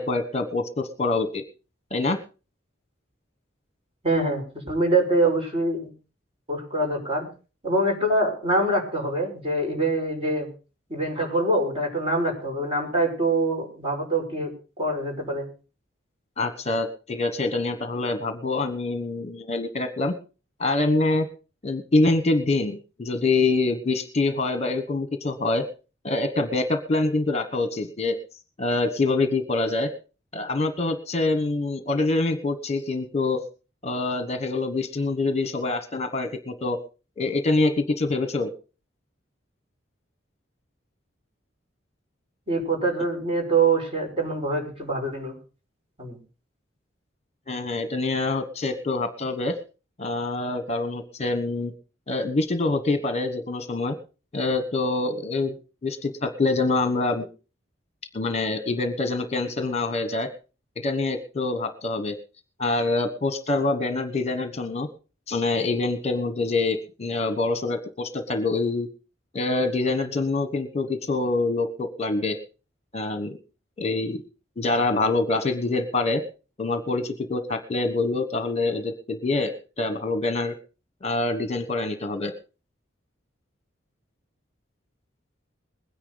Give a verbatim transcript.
কয়েকটা post toast করা উচিত, তাই না? হ্যাঁ হ্যাঁ সোশ্যাল মিডিয়াতে অবশ্যই পোস্ট করা দরকার এবং একটা নাম রাখতে হবে যে ইভেন্ট যে ইভেন্টটা করবো ওটা একটা নাম রাখতে হবে, ওই নামটা একটু ভাবো তো কি করা যেতে পারে। আচ্ছা ঠিক আছে, এটা নিয়ে তাহলে ভাববো, আমি উম, লিখে রাখলাম। আর এমনি ইভেন্টের দিন যদি বৃষ্টি হয় বা এরকম কিছু হয়, আহ, একটা ব্যাকআপ প্ল্যান কিন্তু রাখা উচিত যে আহ, কিভাবে কি করা যায়। আহ, আমরা তো হচ্ছে অডিটোরিয়ামে করছি, কিন্তু আহ, দেখা গেল বৃষ্টির মধ্যে যদি সবাই আসতে না পারে ঠিক মতো, এটা নিয়ে কি কিছু ভেবেছো? এই কথাটা নিয়ে তো সে তেমন ভাবে কিছু ভাবেনি আমি। হ্যাঁ হ্যাঁ, এটা নিয়ে হচ্ছে একটু ভাবতে হবে। আহ কারণ হচ্ছে উম, আহ, বৃষ্টি তো হতেই পারে যে কোনো সময়। আহ, তো এই বৃষ্টি থাকলে যেন আমরা মানে ইভেন্টটা যেন ক্যান্সেল না হয়ে যায়, এটা নিয়ে একটু ভাবতে হবে। আর পোস্টার বা ব্যানার ডিজাইনের জন্য মানে ইভেন্টের মধ্যে যে আহ, বড়সড় একটা পোস্টার থাকবে, ওই ডিজাইনের জন্য কিন্তু কিছু লোক টোক লাগবে। আম, এই যারা ভালো গ্রাফিক ডিজাইন পারে, তোমার পরিচিত কেউ থাকলে বললো, তাহলে ওদেরকে দিয়ে একটা ভালো ব্যানার ডিজাইন করে নিতে হবে।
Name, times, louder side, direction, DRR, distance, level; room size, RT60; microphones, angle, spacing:
voice 1, 0.0-1.4 1.9-2.2 16.4-20.1 20.6-21.3 21.6-25.6 26.0-28.2 28.6-29.9 30.3-33.4 33.8-36.8 37.2-38.5 47.5-49.6 50.0-51.7 52.1-53.9 54.3-55.5 55.8-57.3 58.1-60.3 60.8-62.2 62.6-64.9 65.3-68.9 69.3-72.4 72.9-73.4 73.8-74.2 74.6-76.2 76.6-80.5 81.0-82.3, left 3 dB, 35° left, 9 dB, 1.2 m, -25 dB
voice 2, 4.0-5.9 6.5-7.3 7.6-10.5 10.9-14.5 14.8-15.5 42.5-45.3 46.0-46.2, right 2 dB, 30° right, 1 dB, 5.4 m, -24 dB
21.0 x 10.0 x 4.0 m, 0.34 s
head